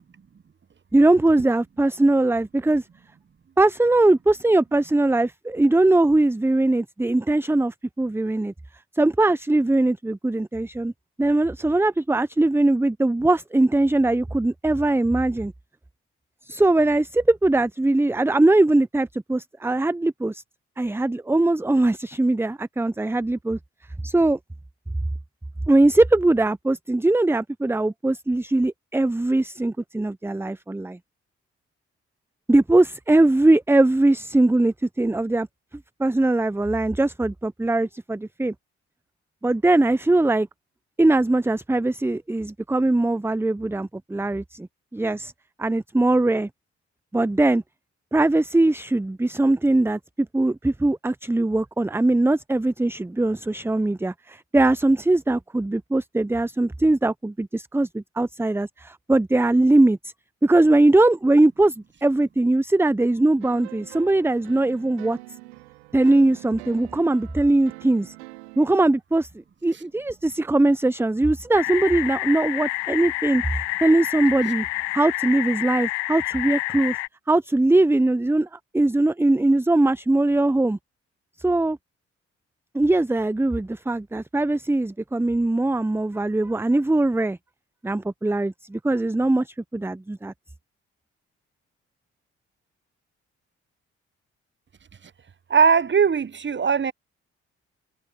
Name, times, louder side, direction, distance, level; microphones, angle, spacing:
voice 1, 0.9-2.8 3.6-8.5 8.9-10.9 11.2-15.5 16.5-20.4 20.8-23.6 24.0-24.4 25.7-31.0 32.5-35.5 36.0-38.5 39.4-40.5 41.0-44.7 44.9-45.3 45.6-46.5 47.1-47.6 48.1-60.1 60.4-65.2 65.9-68.1 68.6-69.3 69.6-74.7 74.9-77.0 77.3-80.8 81.4-81.8 82.7-87.4 87.8-90.3, right 2 dB, 5° right, 0.7 m, -21 dB
sound 1, 63.4-68.9, right 23 dB, 85° right, 4.2 m, -44 dB
sound 2, 71.5-77.1, left 23 dB, 85° left, 1.2 m, -28 dB
voice 2, 95.5-96.9, right 6 dB, 35° right, 1.2 m, -19 dB
hypercardioid pair, 40°, 32 cm